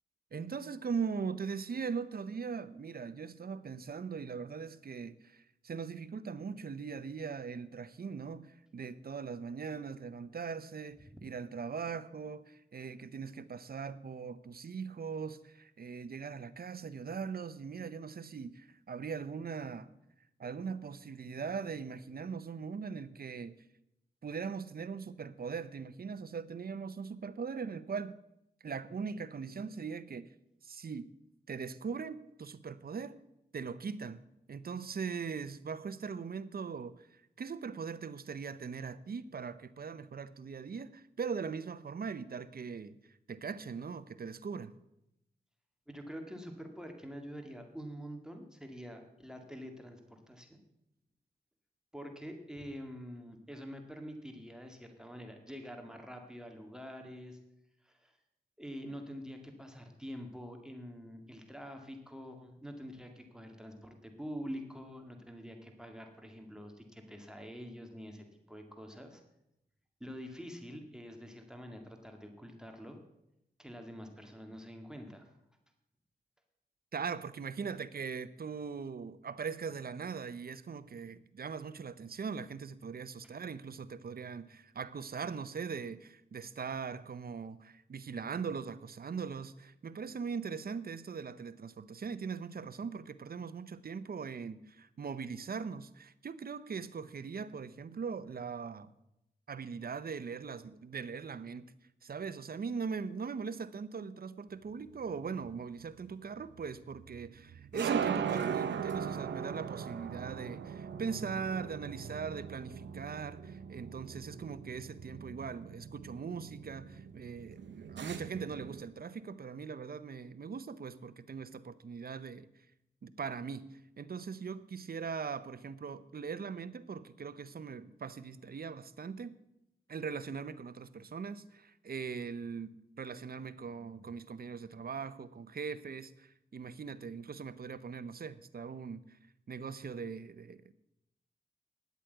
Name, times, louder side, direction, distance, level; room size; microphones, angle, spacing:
voice 1, 0.3-19.9 20.4-23.6 24.2-28.2 28.6-30.3 30.6-31.1 31.5-33.2 33.5-34.2 34.5-44.7 76.9-98.9 99.5-101.7 102.0-122.5 123.0-129.4 129.9-139.2 139.5-140.7, right 5 dB, 55° right, 0.8 m, -40 dB
voice 2, 45.9-50.6 51.9-57.4 57.8-58.2 58.6-69.2 70.0-73.0 73.6-75.3, equal, 5° right, 2.0 m, -46 dB
sound 1, 104.8-118.8, right 7 dB, 85° right, 0.8 m, -40 dB
10.5 x 8.3 x 8.0 m
cardioid pair, 60°, 18 cm